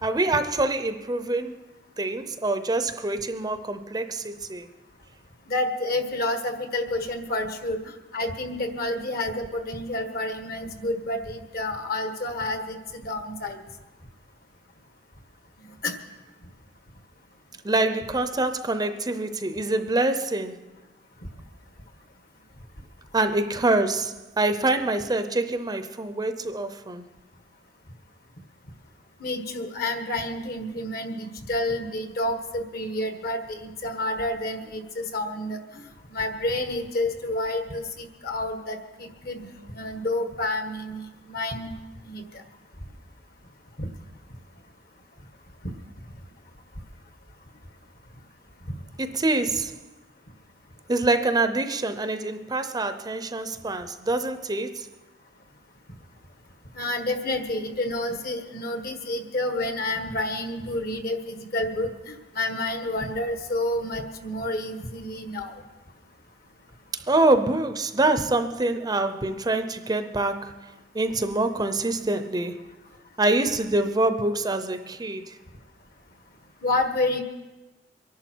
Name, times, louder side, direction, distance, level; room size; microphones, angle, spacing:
voice 1, 0.0-1.6 2.0-4.7 17.6-20.6 23.1-27.0 49.0-49.7 50.9-54.9 66.9-70.5 70.9-72.6 73.2-75.4, right 2 dB, 25° right, 0.6 m, -25 dB
voice 2, 5.5-13.6 15.8-16.0 29.2-41.7 42.1-42.4 43.8-43.9 48.7-48.8 56.7-65.6 76.6-77.2, left 1 dB, 55° left, 1.5 m, -29 dB
24.0 x 11.0 x 4.6 m
head